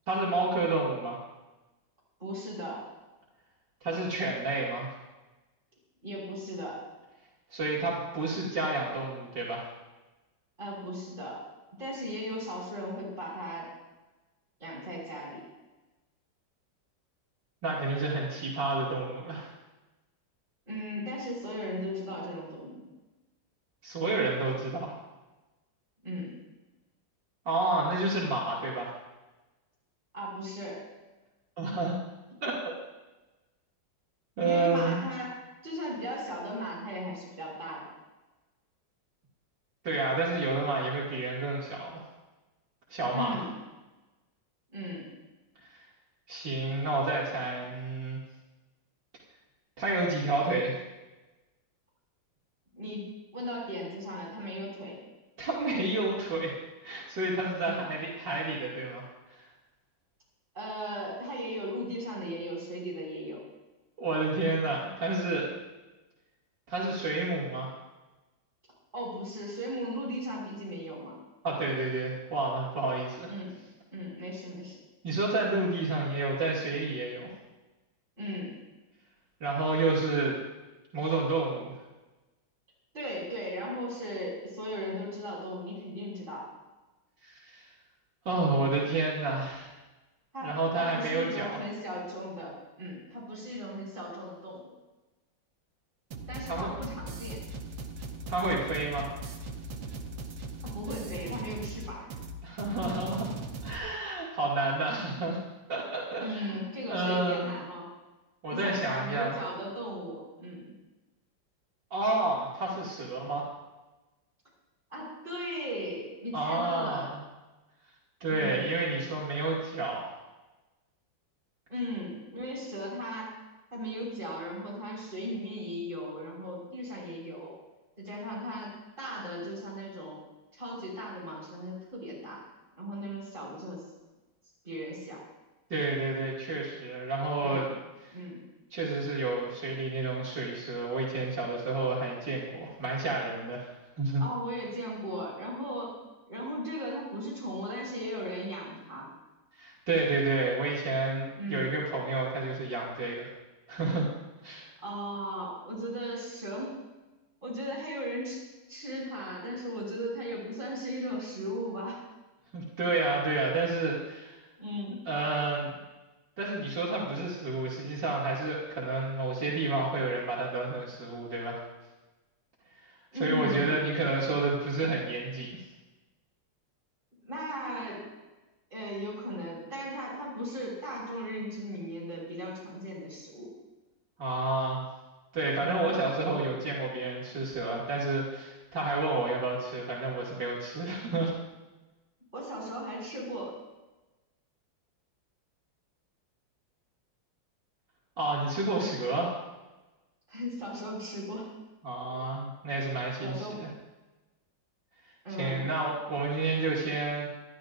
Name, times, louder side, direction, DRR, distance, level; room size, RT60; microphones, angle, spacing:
voice 1, 0.1-1.2 3.8-4.9 7.5-9.7 17.6-19.5 23.8-24.9 27.5-28.9 31.6-32.0 32.4-32.7 34.4-35.0 39.8-42.0 42.9-43.4 45.6-45.8 46.3-48.2 49.8-50.8 55.4-56.5 56.8-59.0 59.3-59.4 64.0-65.5 66.7-67.7 71.4-73.3 75.0-77.3 79.4-80.4 80.9-81.8 87.2-87.7 88.2-89.7 90.4-91.6 96.5-96.7 98.3-99.1 102.4-103.3 103.6-105.4 105.7-106.5 106.9-107.5 108.4-109.4 111.9-113.4 116.3-117.2 118.2-120.2 135.7-137.7 138.7-143.7 144.0-144.2 149.5-153.3 153.7-154.1 154.4-154.7 162.5-164.4 165.1-165.8 166.4-171.6 172.8-172.9 173.2-175.5 184.2-184.8 185.3-191.3 198.2-199.3 201.8-203.7 205.4-207.3, right 2 dB, 70° right, -5 dB, 3.2 m, -30 dB
voice 2, 2.2-2.9 6.0-6.9 10.6-11.4 11.7-13.7 14.6-15.4 20.7-22.9 26.0-26.4 30.1-30.9 34.4-37.9 43.1-43.5 44.7-45.1 52.7-55.0 57.6-57.9 60.5-63.4 68.9-71.2 73.3-73.5 73.9-74.8 78.2-78.6 82.9-86.5 88.3-88.8 90.3-94.7 96.3-97.4 100.6-102.2 106.2-107.9 108.5-110.8 114.9-117.1 118.3-118.7 121.7-123.4 123.7-127.6 128.0-130.2 130.5-132.4 132.7-133.8 134.6-135.2 137.4-137.6 138.1-138.4 144.2-146.0 146.3-149.1 151.4-151.7 154.8-156.8 157.4-158.4 158.7-162.0 164.6-165.0 173.1-174.0 177.2-178.1 178.7-183.5 185.6-186.0 192.3-193.6 200.3-201.5 202.1-202.2 203.2-203.7 205.2-205.6, equal, 25° right, -6 dB, 6.3 m, -37 dB
sound 1, 96.1-103.8, right 2 dB, 90° right, 1.9 m, -39 dB
26.5 x 12.0 x 2.7 m, 1.1 s
omnidirectional pair, 2.0 m